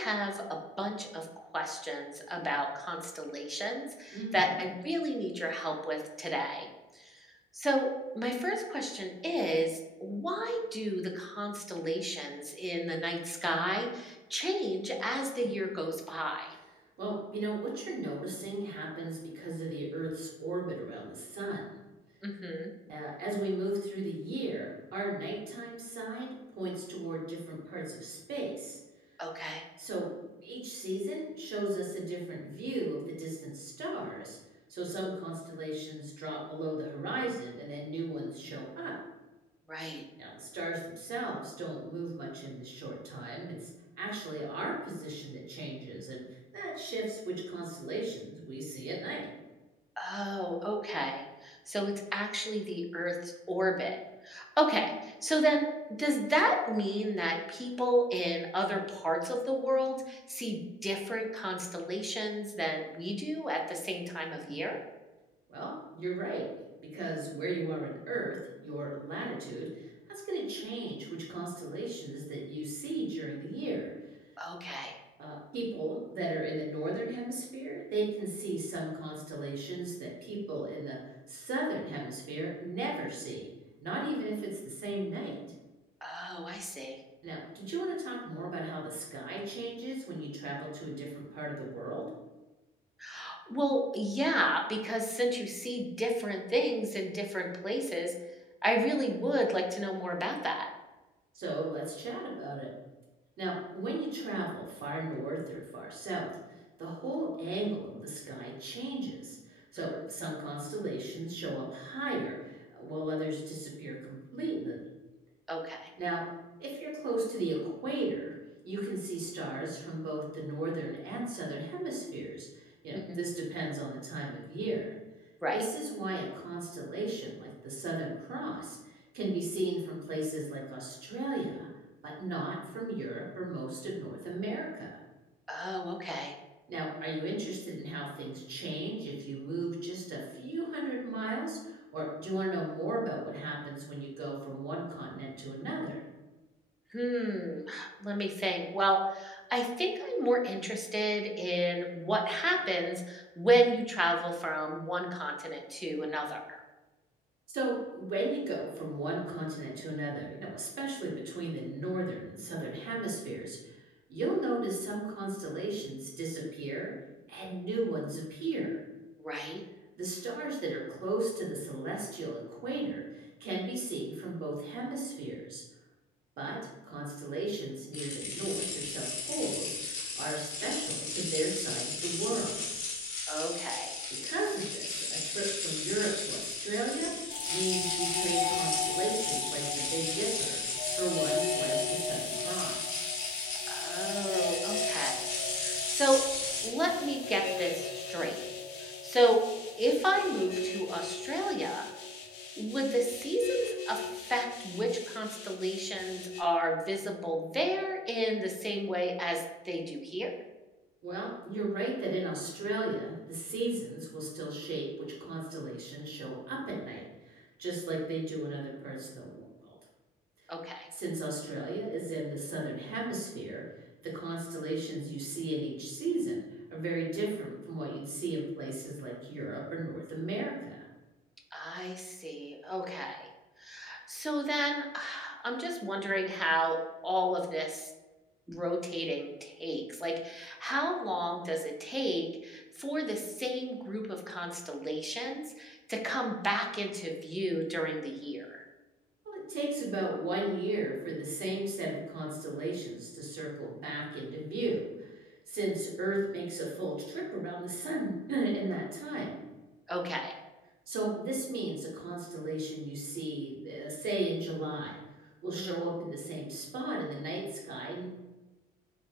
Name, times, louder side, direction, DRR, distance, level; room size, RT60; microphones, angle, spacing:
voice 1, 0.0-6.7 6.9-7.3 7.5-7.9 8.1-16.6 22.2-22.7 29.2-29.6 35.0-35.1 39.7-40.1 50.0-54.0 54.2-55.7 56.0-64.8 74.4-75.0 86.0-87.0 93.0-98.1 98.6-100.7 109.9-110.0 115.5-115.9 122.9-123.2 125.4-125.7 135.5-136.3 146.9-156.6 169.2-169.6 183.3-183.9 193.7-195.2 195.5-196.2 196.6-198.4 198.8-199.4 199.8-201.9 202.6-210.3 220.5-220.9 231.5-233.3 233.6-236.8 237.0-237.9 238.5-248.7 259.9-260.3 265.6-265.8, equal, ahead, 0 dB, 0.4 m, -32 dB
voice 2, 4.1-4.5 17.0-21.7 22.9-26.3 26.6-28.8 29.8-30.1 30.4-34.4 34.7-39.0 40.2-43.7 44.0-49.3 65.5-66.4 66.9-74.2 75.2-83.5 83.8-85.4 87.2-92.0 101.3-102.7 103.4-114.8 116.0-116.2 116.6-118.4 118.6-124.9 125.5-131.7 132.0-135.0 136.7-146.0 157.5-166.9 167.3-168.7 170.0-175.6 176.4-182.6 184.2-190.6 190.9-192.9 211.0-219.8 220.9-230.9 249.2-259.4 260.9-268.1, right 2 dB, 65° right, -2 dB, 0.8 m, -36 dB
sound 1, 177.9-196.7, left 3 dB, 50° left, 0.7 m, -35 dB
sound 2, 187.3-206.4, left 5 dB, 90° left, 0.4 m, -37 dB
2.1 x 2.0 x 3.2 m, 1.1 s
cardioid pair, 110°, 17 cm